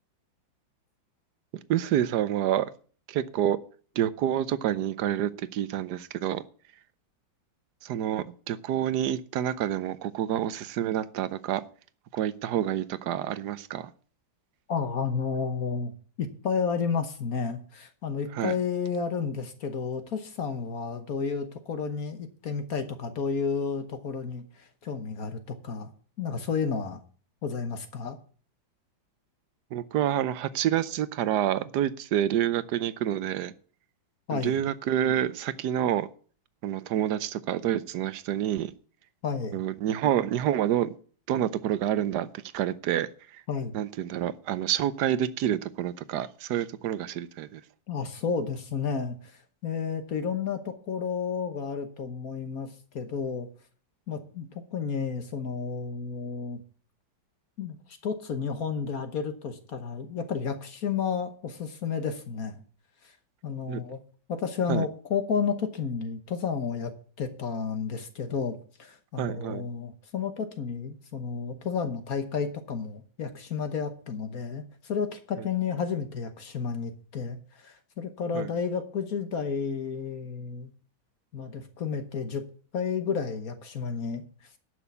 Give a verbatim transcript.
臼井さんは結構旅行とかに行かれるって聞いたんですけど、その旅行に行った中でもここがおすすめだったとか、ここは行った方がいいとかありますか？あ、あのーいっぱいありますね。あの、いっぱはい。いあるんですけど、トシさんはどういうところに行ってみたいとか、どういうところに興味があるとか、なんかそういうのはございますか？僕はあのはちがつからドイツへ留学に行くので、留はい、学先のこの友達とかドイツの人に、はい、うん日本、日本はどう、どんなところがあるんだって聞かれて、はい。なんて言うんだろう、あの紹介できるところとか、そういうところが知りたいです。あ、そうですね。えっと、いろんなところがあると思いますけど、まあ、特にその、一つ日本で挙げるとしたら、やっぱり屋久島おすすめですね。あうんの、私はあの、はい。高校の時に登山をやってたんですけど、あはいはい。の、その時にその登山の大会とかも屋久島であったので、それをきっかはい。けに初めて屋久島に行って、それからはい。大学時代まで含めてじゅっかいぐらい屋久島に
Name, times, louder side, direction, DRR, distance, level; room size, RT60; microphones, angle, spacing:
voice 1, 1.7-2.7 3.1-3.6 4.0-6.4 7.8-11.6 12.1-13.9 18.3-18.5 29.7-33.5 34.3-36.1 36.6-38.7 39.5-41.0 41.3-42.3 42.5-43.4 43.7-47.6 63.7-63.8 64.7-64.9 69.2-69.7 78.3-78.5, right 11 dB, 65° right, 15 dB, 1.2 m, -28 dB
voice 2, 14.7-15.9 16.2-25.9 26.2-27.0 27.4-28.2 34.3-34.6 39.2-39.6 43.5-43.8 47.9-53.5 54.1-56.6 57.6-57.8 58.0-62.6 63.4-64.0 64.3-66.9 67.2-80.7 81.3-82.4 82.7-84.2, left 6 dB, 50° left, 8 dB, 1.5 m, -31 dB
11.0 x 6.3 x 8.2 m, 0.43 s
omnidirectional pair, 2.1 m